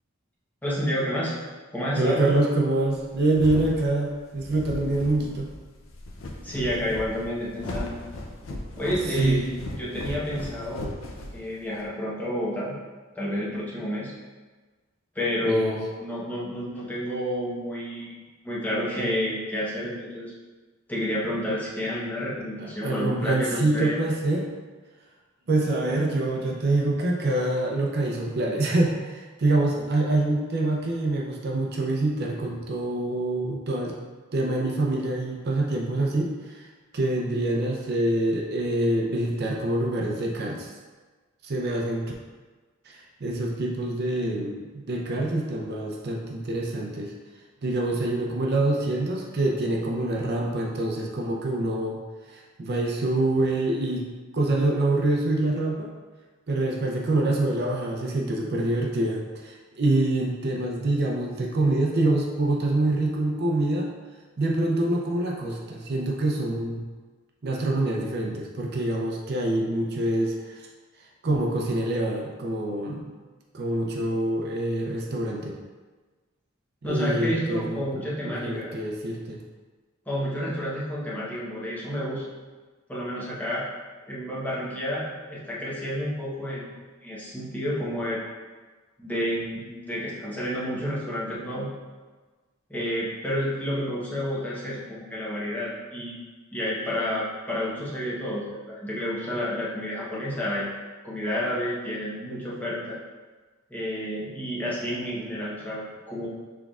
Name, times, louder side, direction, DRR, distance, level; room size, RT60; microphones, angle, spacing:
voice 1, 0.6-1.3 1.7-2.2 6.4-7.9 8.8-9.4 9.8-10.9 11.3-12.7 13.1-14.1 15.1-18.2 18.4-20.3 20.9-24.0 76.8-78.7 80.1-82.2 82.9-83.6 84.1-86.7 87.0-88.2 89.0-91.7 92.7-96.2 96.5-100.7 101.0-103.0 103.7-106.3, equal, 10° left, -7 dB, 1.0 m, -30 dB
voice 2, 2.0-5.5 9.2-9.4 15.4-15.8 22.6-24.5 25.5-33.9 34.3-36.7 36.9-40.7 41.4-42.1 42.9-47.1 47.6-52.0 52.3-54.1 54.3-55.9 56.5-63.9 64.4-66.8 67.4-70.7 71.2-73.1 73.5-75.6 76.8-79.4, right 2 dB, 55° right, -1 dB, 0.6 m, -26 dB
sound 1, 2.9-11.9, left 1 dB, 80° left, 0.6 m, -37 dB
6.0 x 3.5 x 2.4 m, 1.3 s
head